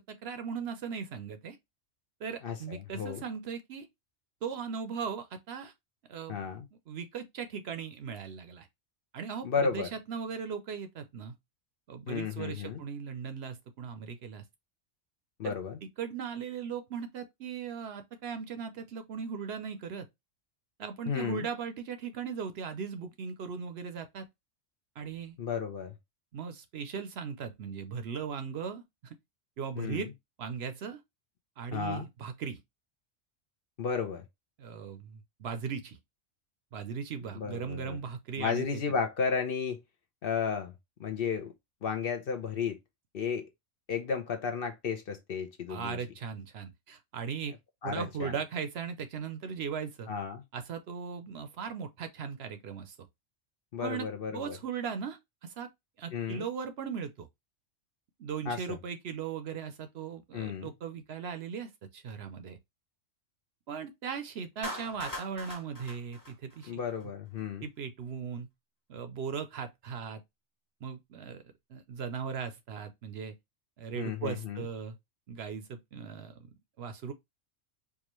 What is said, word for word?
तक्रार म्हणून असं नाही सांगत आहे. तर असं मी आहे. कसं हो. सांगतोय, की तो अनुभव आता अ, हां. विकतच्या ठिकाणी मिळायला लागला आहे. आणि अहो बरोबर. परदेशातनं वगैरे लोकं येतात ना, अ, हं, बरीच हं, वर्ष हं. कुणी लंडनला असतं, कुणी अमेरिकेला असतं. तर बरोबर. तिकडनं आलेले लोक म्हणतात, की अ, "आता काय आमच्या नात्यातलं कोणी हुरडा नाही करत. तर आपण त्या हं. हुरडा पार्टीच्या ठिकाणी जाऊ." ते आधीच बुकिंग करून वगैरे जातात आणि बरोबर. मग स्पेशल सांगतात म्हणजे भरलं वांगं किंवा भरीत हं. वांग्याचं आणि हां. भाकरी. बरोबर. अ, बाजरीची. बाजरीची भा गरम-गरम बरोबर. भाकरी आणि बाजरीची त्याच्यात भाकर आणि अ, म्हणजे वांग्याचं भरीत हे एकदम खतरनाक टेस्ट असते याची फारच दोन्हींची. छान, छान. आणि थोडा फारच हुरडा छान. खायचा आणि त्याच्यानंतर जेवायचं. हां. असा तो अ, फार मोठा छान कार्यक्रम असतो. पण बरोबर, तोच बरोबर. हुरडा ना असा अ, हं. किलोवर पण मिळतो. दोनशे असं. रुपये किलो वगैरे असा तो अ, हं. लोकं विकायला आलेली असतात शहरामध्ये. पण त्या शेताच्या वातावरणामध्ये तिथे ती बरोबर. शेती हं. पेटवून अ, बोरं खात-खात मग अ, जनावरं असतात म्हणजे हं, रेडकू हं, हं. असतं, गाईचं अ, वासरू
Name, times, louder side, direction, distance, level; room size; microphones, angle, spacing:
voice 1, 0.0-1.6 2.2-3.9 4.4-5.7 6.1-6.5 6.9-8.7 9.1-11.4 11.9-14.4 15.4-15.5 15.8-20.1 20.8-24.3 25.0-25.4 26.3-29.2 29.6-30.1 30.4-31.0 31.6-32.6 34.6-36.0 36.7-38.7 45.7-47.5 47.8-50.1 50.5-53.1 53.8-55.7 56.0-57.3 58.2-62.6 63.7-66.7 67.6-68.5 68.9-70.2 70.8-71.4 71.7-73.4 73.8-75.0 75.3-76.3 76.8-77.1, right 6 dB, 65° right, 0.8 m, -38 dB
voice 2, 2.4-3.2 6.3-6.7 9.4-9.9 12.1-12.8 15.4-15.8 21.1-21.5 25.4-25.9 29.8-30.1 31.7-32.1 33.8-34.2 37.3-38.0 38.4-39.8 40.2-40.7 41.0-41.5 41.8-42.8 43.1-43.5 43.9-46.0 47.8-48.3 50.1-50.4 53.7-54.6 56.1-56.5 58.5-58.8 60.3-60.7 66.7-67.7 74.0-74.7, left 6 dB, 55° left, 0.8 m, -33 dB
Clapping, 64.6-67.0, left 1 dB, 15° left, 1.2 m, -41 dB
4.7 x 2.5 x 3.0 m
omnidirectional pair, 1.3 m